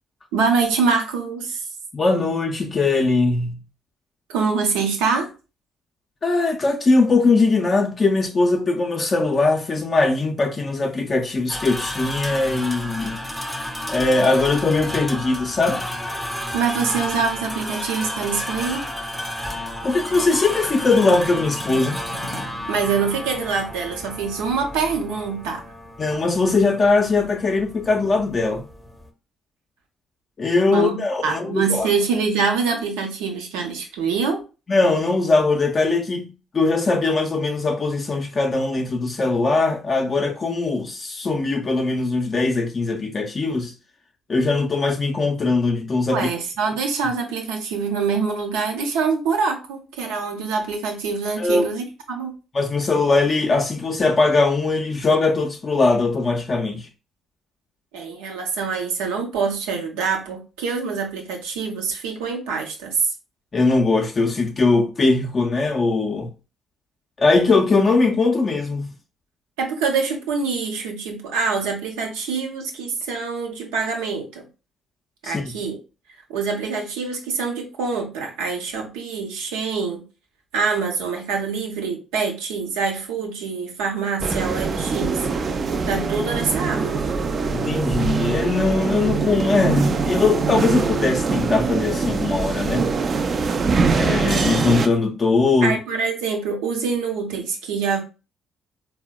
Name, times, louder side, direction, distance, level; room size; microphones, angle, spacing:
voice 1, 0.3-1.7 4.3-5.3 16.5-18.9 22.7-25.7 30.7-34.4 46.1-52.3 57.9-63.1 69.6-74.4 75.2-75.8 76.3-80.0 80.5-85.2 85.9-87.0 95.6-98.0, right 5 dB, 85° right, 0.7 m, -25 dB
voice 2, 1.9-3.6 6.2-13.2 13.9-15.8 19.8-22.0 26.0-28.6 30.4-31.9 34.7-43.7 44.3-46.3 51.4-51.7 52.5-56.9 63.5-66.3 67.2-68.9 75.2-75.5 87.5-92.9 93.9-95.8, left 3 dB, 40° left, 0.4 m, -20 dB
sound 1, 11.5-29.1, left 1 dB, 5° right, 0.6 m, -32 dB
sound 2, 84.2-94.9, right 4 dB, 50° right, 0.3 m, -23 dB
3.9 x 2.1 x 2.2 m
hypercardioid pair, 55°, 0 cm